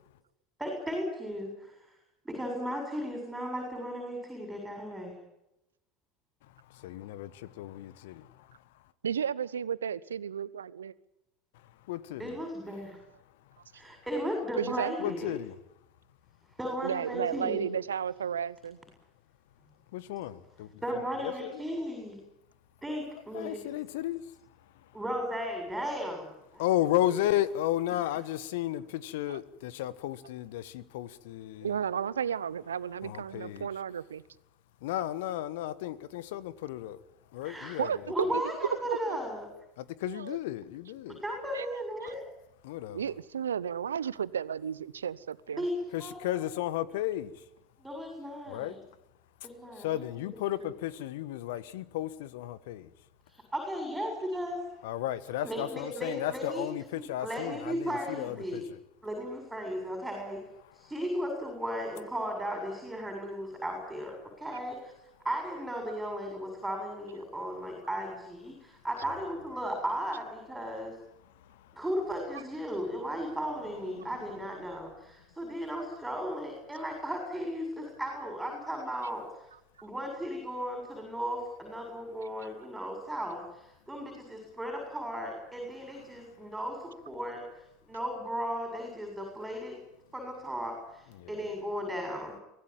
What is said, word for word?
Th- thank you. Because my titty is not like the runaway titty that got away. So you never tripped over your titty? Did you ever see what that titty looked like, Nick? What titty? It looked bad. It looked deflated. What titty? The runaway that, that lady that y'all was harassing. Which one? The, the, the runaway titty. Thick. I didn't see they titties. Rose, damn. Oh, Rose. Oh, nah. I just seen the picture that y'all posted, that she posted. Yeah, I don't say y'all, because I would not be calling up pornography. Nah, nah, nah. I think I think Southern put it up, right? What? Why did I put it up? I think because you did. You did. Whatever. You, Southern, why'd you put that lady's chest up there? Because it's on her page. No, it's not. Right? It's not. Southern, you put up a picture. You was like, she posted this on her page. Okay, yes, because. All right, so that's, me, that's what I'm saying. That's the me, only picture I seen. I didn't see the other picture. Let me rephrase, okay? She was the one who called out that she had her news out there, okay? I didn't know the young lady was following me on, like, I G. I thought it was a little odd because who the fuck is you? And why are you following me? I did not know. So then I'm strolling, and, like, her titties is out. I'm talking about one titty going to the north, another one going, you know, south. Them bitches is spread apart, and then they just no support, no bra. They just deflated from the top, yeah. And then going down.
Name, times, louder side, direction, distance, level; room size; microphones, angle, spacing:
voice 1, 0.6-1.8 2.3-5.2 12.2-13.0 13.7-15.3 16.6-17.6 20.8-22.2 22.8-23.6 24.9-26.3 26.5-26.6 37.4-37.8 38.1-39.5 41.1-42.2 45.6-45.7 46.0-46.4 47.8-48.8 49.4-50.4 53.3-54.6 55.4-56.7 56.9-58.6 59.0-60.4 60.7-64.9 65.2-71.0 71.7-79.5 79.8-89.8 90.1-92.4, equal, 10° right, 7.2 m, -36 dB
voice 2, 6.6-8.6 11.5-12.4 15.0-15.6 19.9-21.6 23.3-24.2 26.6-31.8 33.0-33.7 34.8-37.0 37.3-38.1 39.8-41.2 42.6-43.1 45.9-47.4 48.5-48.8 49.7-52.9 54.8-58.8 60.8-60.9 69.1-69.2 71.2-71.8 73.9-74.1 91.1-91.4, left 13 dB, 65° left, 1.3 m, -34 dB
voice 3, 9.0-10.9 14.6-14.9 16.8-18.8 29.3-29.4 31.6-34.2 37.8-38.0 38.3-38.4 38.8-39.2 40.1-40.4 41.5-41.7 42.0-42.1 42.9-45.6, right 8 dB, 80° right, 0.8 m, -33 dB
24.5 x 16.5 x 9.1 m
figure-of-eight pair, 75°, 0 cm